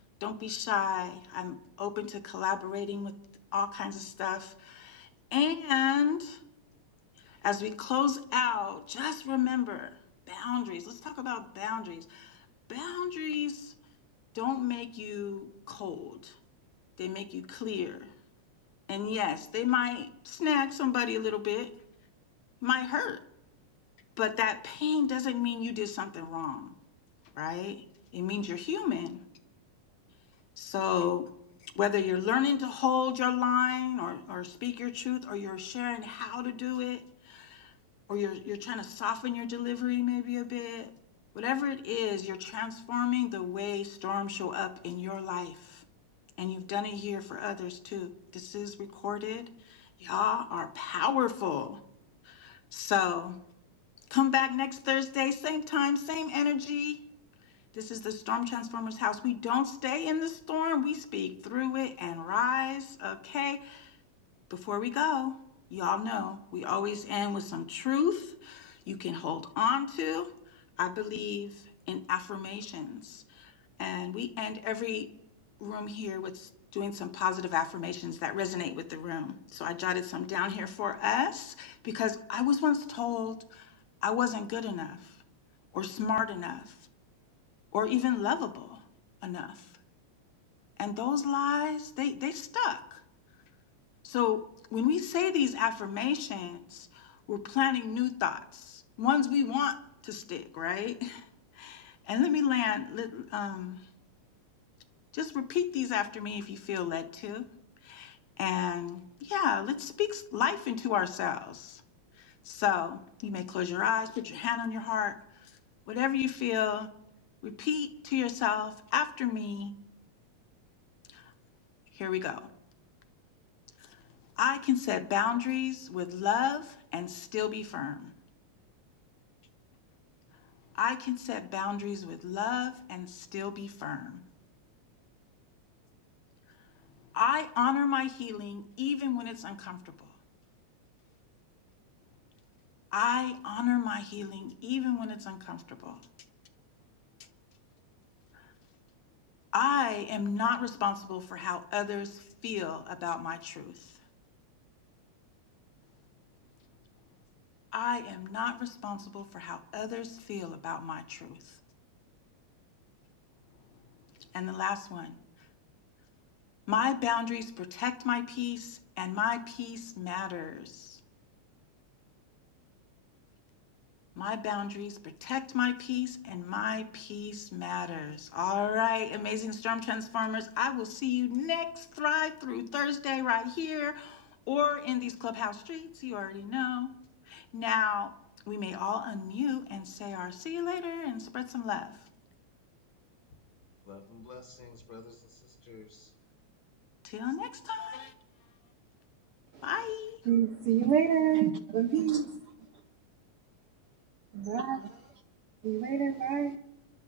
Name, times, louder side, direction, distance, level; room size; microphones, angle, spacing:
voice 1, 0.2-3.1 3.5-6.4 7.4-9.9 10.3-12.4 12.7-13.7 14.4-16.4 17.0-18.1 18.9-21.7 22.6-23.2 24.2-26.7 27.4-27.8 28.1-29.2 30.6-31.3 31.8-37.0 37.3-37.7 38.1-40.9 41.4-45.8 46.4-51.8 52.3-53.4 54.1-57.0 57.7-63.9 64.5-65.4 65.7-70.3 70.8-71.6 71.9-73.5 73.8-75.1 75.6-83.7 84.0-85.1 85.7-86.8 87.7-88.8 89.2-89.7 90.8-93.0 94.0-94.4 94.7-99.8 100.0-101.3 101.6-103.8 105.1-107.5 107.8-111.8 112.5-115.2 115.9-116.9 117.4-119.7 121.1-121.2 122.0-122.4 124.4-128.1 130.8-134.2 137.1-140.1 142.9-146.0 149.5-153.9 157.7-161.5 164.3-165.2 166.7-171.0 174.2-186.9 187.3-188.1 188.5-192.0 197.0-198.1 199.6-200.2, left 9 dB, 75° left, 2.1 m, -32 dB
voice 2, 193.8-196.1, left 4 dB, 60° left, 1.4 m, -50 dB
voice 3, 200.3-202.2 204.5-204.8 205.6-206.6, right 9 dB, 70° right, 1.3 m, -27 dB
29.5 x 11.5 x 3.6 m
omnidirectional pair, 3.3 m